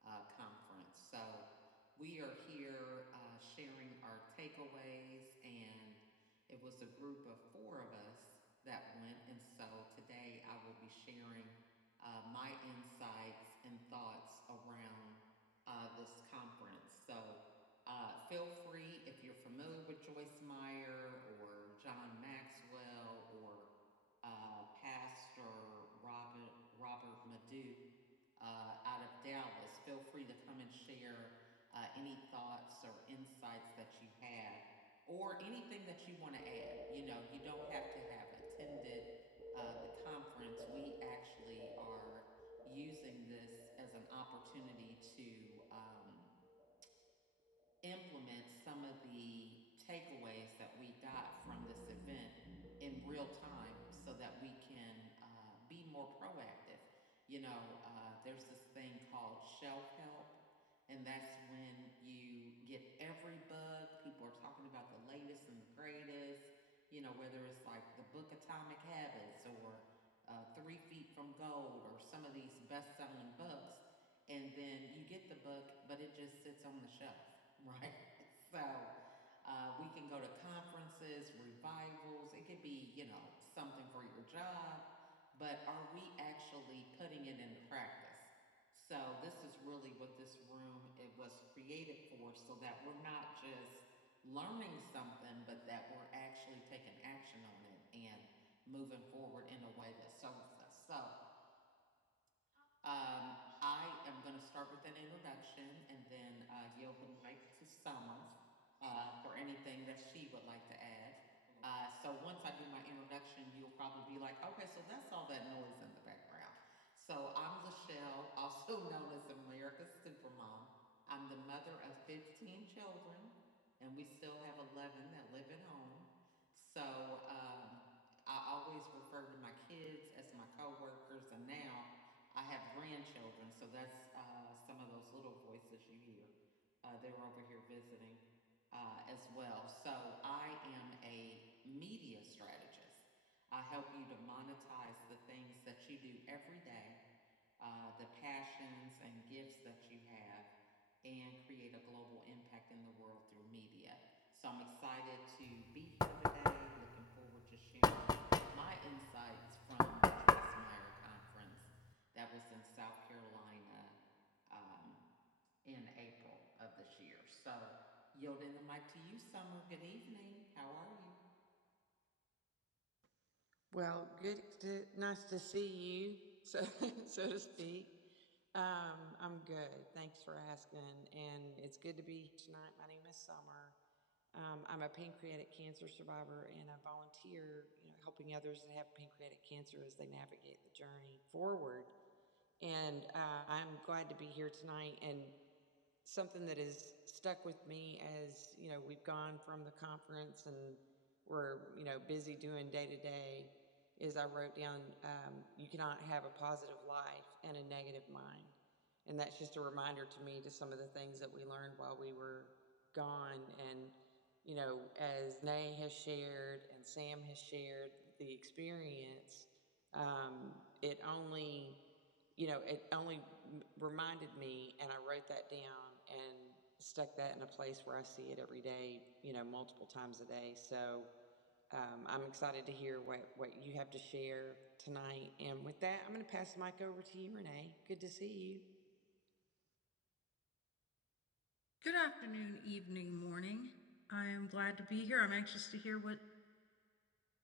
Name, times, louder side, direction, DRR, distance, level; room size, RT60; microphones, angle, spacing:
voice 1, 0.0-1.5 2.0-6.0 6.5-8.3 8.6-11.5 12.0-13.4 13.6-15.2 15.7-17.4 17.9-23.7 24.2-27.8 28.4-31.3 31.7-34.6 35.1-39.0 39.5-42.3 42.6-46.3 47.8-52.3 52.8-56.8 57.3-60.3 60.9-66.4 66.9-69.8 70.3-73.8 74.3-77.2 77.6-78.0 78.4-84.8 85.3-88.2 88.7-93.8 94.2-98.3 98.7-101.2 102.5-108.3 108.8-111.2 111.5-120.7 121.1-123.3 123.8-126.1 126.5-127.8 128.3-136.3 136.8-138.2 138.7-142.9 143.5-147.0 147.6-150.5 151.0-154.0 154.3-158.1 158.5-161.6 162.1-164.0 164.5-165.0 165.6-167.7 168.1-171.2, right 2 dB, 45° right, 2 dB, 1.7 m, -53 dB
sound 1, 36.2-45.1 45.4-46.1 46.4-47.1 47.4-47.8 51.1-54.3, equal, 25° right, 1.9 m, -57 dB
Knock, 155.5-161.9, left 3 dB, 20° left, 0.5 m, -38 dB
voice 2, 173.7-176.2 176.4-177.9 178.1-178.3 178.5-183.7 184.3-191.9 192.6-195.3 196.1-200.8 201.3-203.5 204.0-208.5 209.1-212.5 212.9-213.9 214.4-219.4 219.9-221.8 222.4-231.1 231.7-238.6, right 4 dB, 65° right, 13 dB, 0.7 m, -47 dB
voice 3, 241.8-243.7 244.1-246.2, left 5 dB, 75° left, 14 dB, 0.6 m, -42 dB
28.0 x 25.5 x 3.8 m, 2.1 s
head